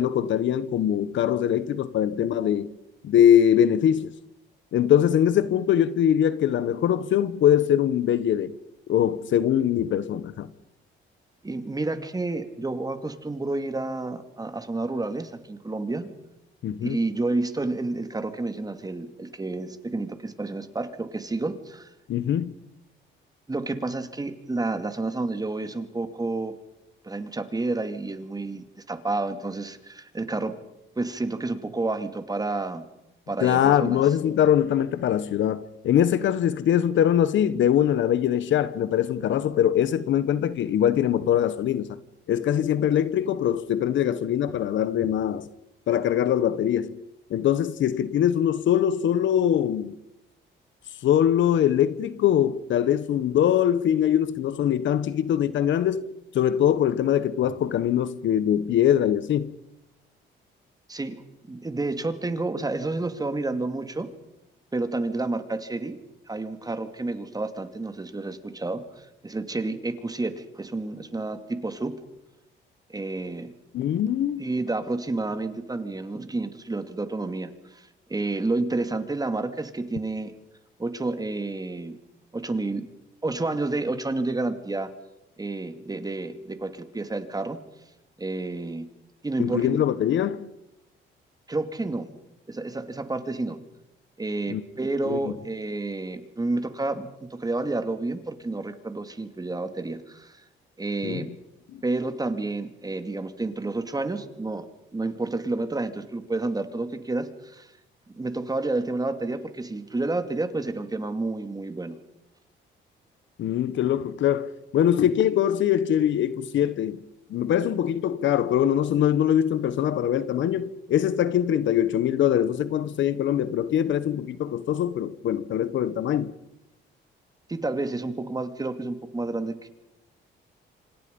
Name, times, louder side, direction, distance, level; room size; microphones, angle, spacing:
voice 1, 0.0-2.7 3.0-4.1 4.7-8.5 8.9-10.5 16.6-17.0 22.1-22.5 33.4-42.0 42.3-45.5 45.9-47.0 47.3-50.0 51.0-56.1 56.3-59.6 73.7-74.4 89.4-90.5 94.5-94.6 95.0-95.3 101.0-101.3 113.4-117.0 117.3-126.3, left 10 dB, 70° left, 1.1 m, -22 dB
voice 2, 11.4-16.1 16.8-21.9 23.5-26.5 27.0-30.6 31.0-32.8 33.3-34.0 60.9-61.2 61.5-64.1 64.7-66.0 66.3-72.0 72.9-73.5 74.4-80.3 80.8-82.0 82.3-82.9 83.2-84.9 85.4-87.6 88.2-88.9 89.2-89.8 91.5-92.1 92.5-93.6 94.2-100.4 100.8-101.3 101.8-104.7 104.9-107.7 108.2-112.0 127.5-129.7, right 2 dB, 20° right, 2.4 m, -30 dB
26.5 x 26.0 x 5.4 m
cardioid pair, 90°, 20 cm